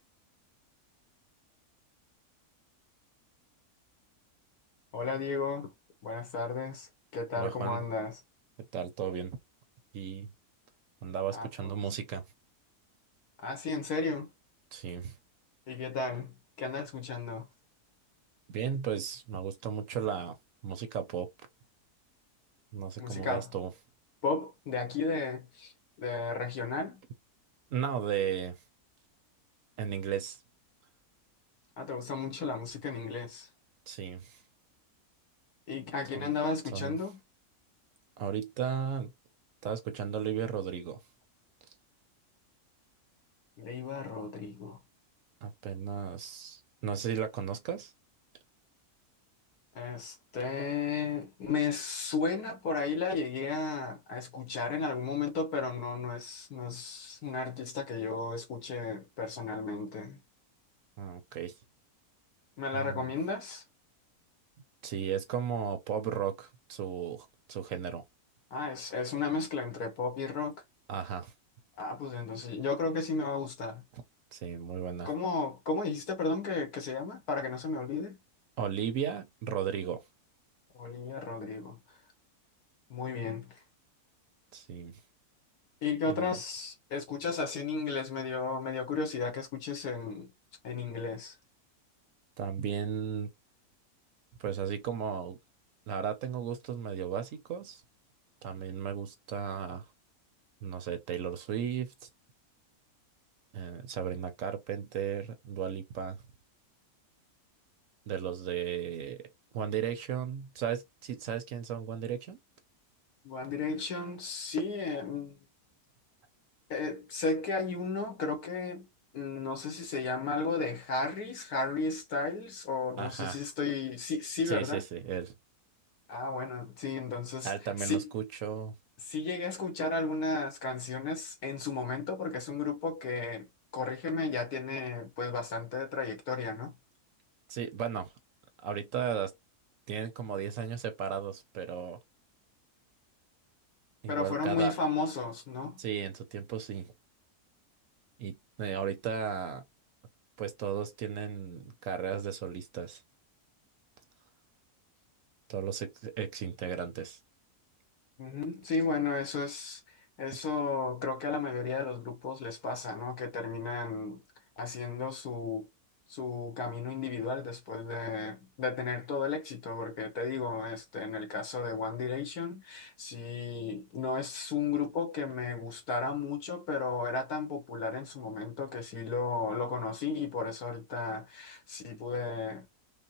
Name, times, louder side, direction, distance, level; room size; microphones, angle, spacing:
voice 1, 4.9-5.7 6.0-8.2 11.3-11.7 13.4-14.3 15.7-17.5 23.0-23.5 24.2-25.7 26.0-27.0 31.8-33.5 35.7-37.2 43.6-44.8 49.7-60.2 62.6-63.6 68.5-70.6 71.8-73.8 75.0-78.2 80.7-81.8 82.9-83.6 85.8-90.3 90.6-91.3 113.2-115.5 116.7-118.9 119.1-124.8 126.1-127.5 127.8-128.1 129.0-133.5 133.7-136.7 144.1-145.8 158.2-159.8 160.2-164.2 164.6-165.7 166.1-182.7, left 4 dB, 75° left, 1.6 m, -34 dB
voice 2, 7.4-7.8 8.7-9.4 9.9-10.3 11.0-12.2 14.7-15.1 18.5-20.4 20.6-21.3 22.7-23.7 27.7-28.6 29.8-30.4 33.9-34.4 36.1-36.3 36.7-37.0 38.2-39.1 39.6-41.0 45.4-47.9 61.0-61.6 62.7-63.1 64.8-68.0 70.9-71.3 73.9-74.0 74.3-75.1 78.6-80.0 84.5-85.0 86.1-86.3 92.4-93.3 94.4-95.4 95.9-97.8 98.4-99.8 100.6-102.1 103.5-106.2 108.1-109.2 109.5-112.4 123.0-123.5 124.5-125.3 127.4-128.7 137.5-138.1 138.6-139.3 139.9-142.0 144.0-144.7 145.8-146.9 148.2-149.6 150.4-153.0 155.5-157.2, right 8 dB, 65° right, 0.9 m, -35 dB
5.2 x 2.1 x 2.9 m
omnidirectional pair, 1.6 m